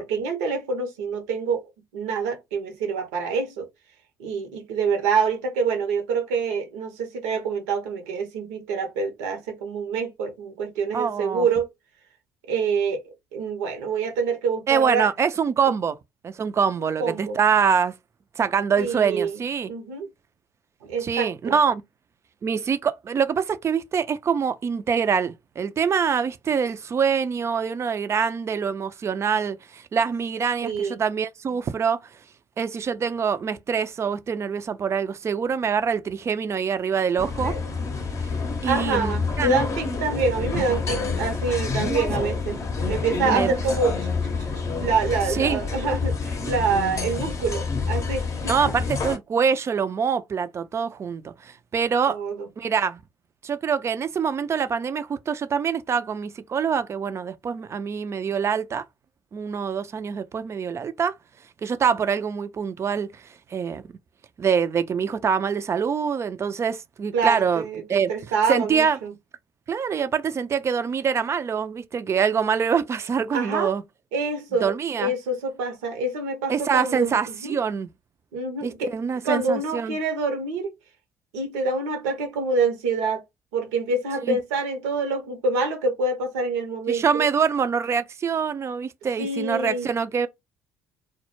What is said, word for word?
porque en el teléfono sí no tengo nada que me sirva para eso. Y, y de verdad, ahorita que bueno, que yo creo que, no sé si te había comentado que me quedé sin mi terapeuta hace como un mes por cuestiones del Oh, seguro. Eh, bueno, voy a tener que eh, buscar bueno, ahora es un combo, es un combo un lo que te combo. está sacando el sueño, Sí, sí, ujú, sí, exacto. no. Mi psico, lo que pasa es que, viste, es como integral. El tema, viste, del sueño, de uno de grande, lo emocional, las migrañas que yo Sí, también sufro. Eh, si yo tengo, me estreso o estoy nerviosa por algo, seguro me agarra el trigémino ahí arriba del ojo. Y ajá, me nada, dan tics también, a mí me dan tics así también a veces. Me empieza a me- hacer como la, la, sí, la, la, el músculo, así, no, aparte todo el cuello, el omóplato, todo junto. Pero, todo. mira, yo creo que en ese momento de la pandemia justo yo también estaba con mi psicóloga, que bueno, después me- a mí me dio el alta, uno o dos años después me dio el alta, que yo estaba por algo muy puntual, eh, de, de que mi hijo estaba mal de salud, entonces, y Claro, claro, te, te eh, estresaba sentía, mucho. claro, y aparte sentía que dormir era malo, viste, que algo malo iba a pasar Ajá, cuando eso, dormía. eso, eso pasa. Eso me pasó Esa cuando, ujú, sensación, ujú, viste, que una cuando uno sensación. quiere dormir y te da un ataque como de ansiedad, porque empiezas a Sí. pensar en todo lo malo que puede pasar en el Si yo me momento. duermo, no reacciono, ¿viste? Y si no Sí, reacciono, ¿qué?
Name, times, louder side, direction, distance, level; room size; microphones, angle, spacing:
voice 1, 0.0-1.6 1.9-3.7 4.2-11.7 12.5-13.0 13.3-15.1 17.0-17.4 18.8-19.4 19.7-20.1 20.8-21.5 30.6-31.0 38.7-42.6 42.9-44.0 44.8-48.5 52.1-52.5 67.1-69.1 73.3-73.7 74.1-77.6 78.3-78.9 79.2-80.7 81.3-83.2 83.5-87.3 89.2-89.9, right 4 dB, 75° right, 0.7 m, -26 dB
voice 2, 10.9-11.5 14.7-16.0 16.2-17.9 18.4-19.7 21.0-21.8 22.4-32.0 32.6-37.5 38.6-39.6 43.3-43.5 45.3-45.6 48.4-52.2 52.6-53.0 53.4-58.9 59.3-61.2 61.6-63.8 64.4-68.1 68.5-69.0 69.7-73.8 74.6-75.1 76.5-77.9 78.6-80.0 84.2-84.4 86.9-90.3, right 6 dB, 35° right, 0.3 m, -25 dB
sound 1, 37.2-49.2, left 4 dB, 40° left, 0.6 m, -28 dB
2.1 x 2.0 x 3.0 m
hypercardioid pair, 55°, 8 cm